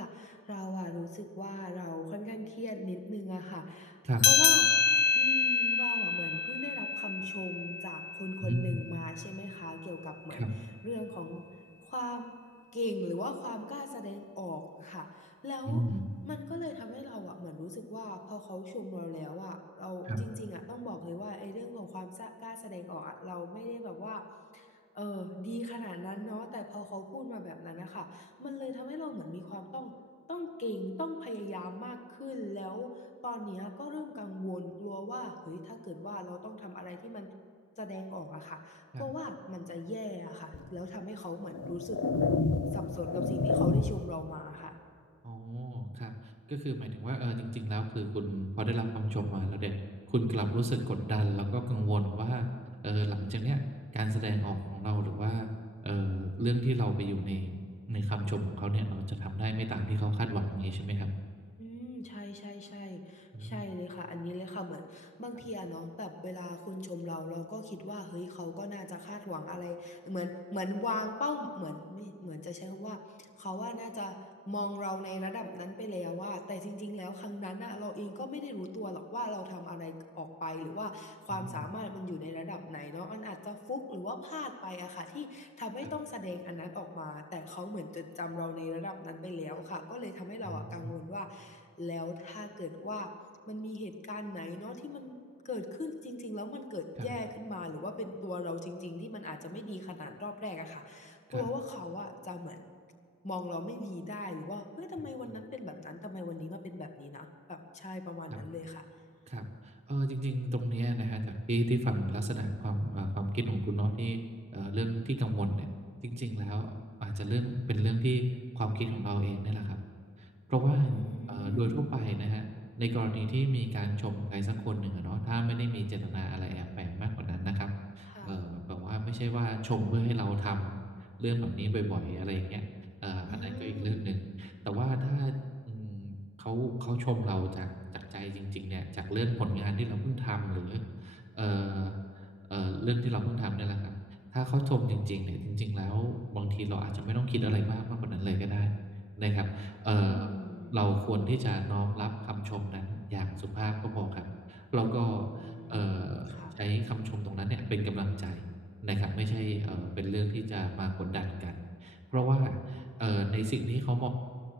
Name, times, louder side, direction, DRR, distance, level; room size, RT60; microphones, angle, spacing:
voice 1, 0.0-4.0 4.2-4.7 5.1-10.4 10.8-11.4 11.9-12.3 12.7-15.8 16.2-24.2 24.5-24.7 24.9-29.9 30.3-37.3 37.8-42.0 42.7-44.7 61.6-93.1 93.5-95.2 95.4-102.7 103.2-108.8 120.9-121.9 128.1-128.4 133.2-134.1 150.0-150.8 155.4-156.5, left 2 dB, 35° left, 5 dB, 1.5 m, -39 dB
sound 1, 4.2-9.1, left 6 dB, 50° left, 1.2 m, -27 dB
voice 2, 8.4-8.7 10.3-10.5 15.7-16.1 20.1-20.2 38.9-39.0 45.2-46.1 46.5-49.7 50.1-52.5 52.8-53.6 53.9-55.5 55.8-57.5 57.9-61.1 63.3-63.6 81.3-81.6 85.8-85.9 90.4-90.9 97.0-97.1 101.3-101.4 108.3-108.4 109.3-114.2 114.5-115.7 116.0-116.7 117.0-118.3 118.5-119.8 120.2-122.5 122.8-130.8 131.2-132.6 133.0-135.4 135.7-137.7 137.9-143.9 144.3-148.7 149.2-150.3 150.7-158.4 158.8-164.1, right 1 dB, 30° right, 5 dB, 1.2 m, -32 dB
sound 2, 40.5-40.7 41.4-44.2, left 4 dB, 80° left, 0.6 m, -29 dB
13.5 x 12.5 x 7.8 m, 2.3 s
head